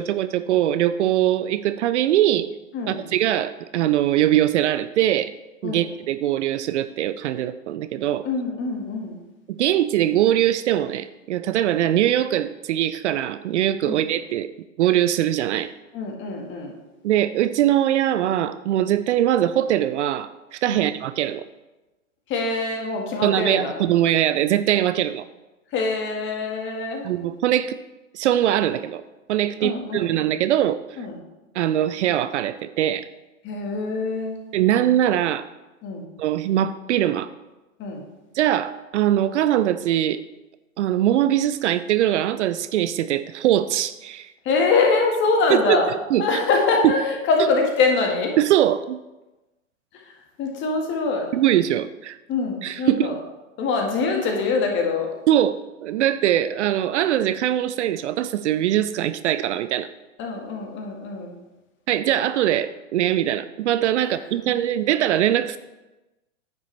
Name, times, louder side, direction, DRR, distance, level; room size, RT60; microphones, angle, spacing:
voice 1, 0.0-2.5 2.9-5.3 5.6-8.3 9.5-14.5 14.8-15.7 17.0-21.4 23.2-25.3 27.0-27.8 28.1-29.0 29.3-30.8 31.5-33.1 34.5-35.5 36.2-37.3 38.3-40.2 40.8-44.3 45.5-45.8 46.1-46.2 48.4-49.0 51.3-52.2 52.6-53.2 55.3-55.6 55.8-59.9 61.9-65.6, right 12 dB, 60° right, 13 dB, 0.5 m, -22 dB
voice 2, 2.7-3.0 5.6-5.8 8.2-9.2 13.8-14.1 15.9-16.7 20.7-20.9 22.3-23.8 25.7-27.1 29.6-30.1 31.0-31.2 33.4-34.4 35.8-36.0 37.8-38.0 44.4-45.9 46.2-48.3 49.9-51.3 52.3-53.2 53.6-55.1 60.2-61.3 64.0-64.2, left 4 dB, 30° left, 2 dB, 1.7 m, -24 dB
9.6 x 6.7 x 3.3 m, 1.1 s
hypercardioid pair, 120°, 41 cm